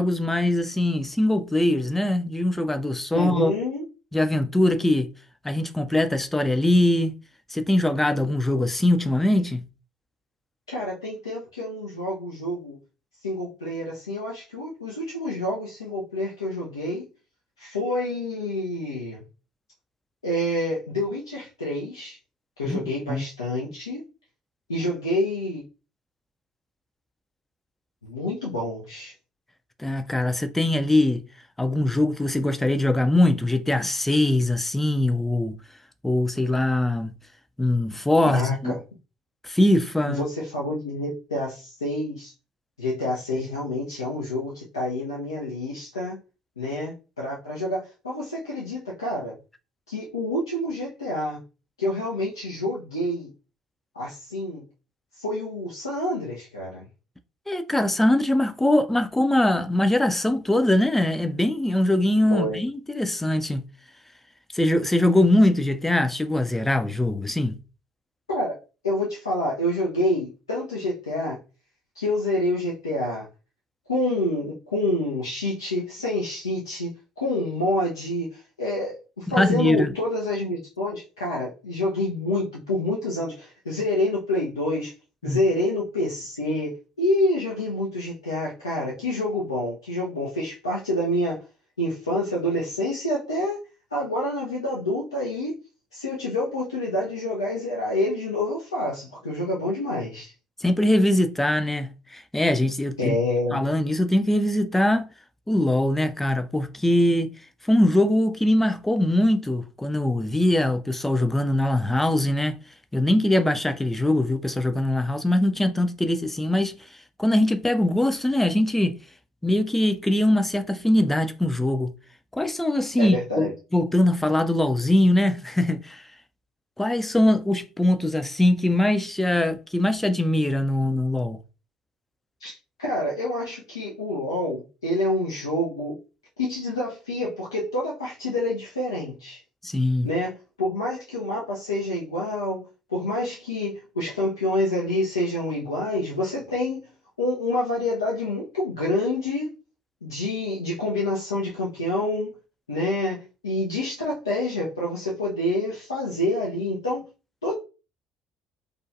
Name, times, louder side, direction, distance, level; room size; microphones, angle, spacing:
voice 1, 0.0-3.5 4.1-5.1 5.4-7.1 7.5-9.6 22.6-22.8 23.1-23.2 29.8-31.2 31.6-35.6 36.0-37.1 37.6-38.7 39.4-40.2 57.5-63.6 64.5-67.6 79.3-79.9 85.3-85.4 100.6-103.2 103.5-105.1 105.5-107.3 107.7-112.5 112.9-116.7 117.2-119.0 119.4-121.9 122.3-123.5 123.7-126.0 126.8-131.4 139.6-140.1, left 1 dB, 10° left, 0.4 m, -22 dB
voice 2, 3.1-3.8 10.7-12.8 13.2-17.0 17.6-19.2 20.2-22.2 22.6-24.0 24.7-25.6 28.0-29.1 38.3-38.8 40.1-42.3 42.8-46.2 46.6-49.4 49.9-51.4 51.8-53.3 53.9-54.6 55.1-56.9 62.3-62.6 68.3-71.4 72.0-73.3 73.9-84.9 85.2-91.4 91.8-93.6 93.9-95.5 95.9-100.3 103.0-103.7 123.0-123.5 132.4-136.0 136.4-139.4 140.0-146.9 147.2-149.5 150.0-152.4 152.7-157.1 157.4-157.5, left 1 dB, 85° left, 0.4 m, -27 dB
2.4 x 2.2 x 2.6 m
figure-of-eight pair, 50°, 2 cm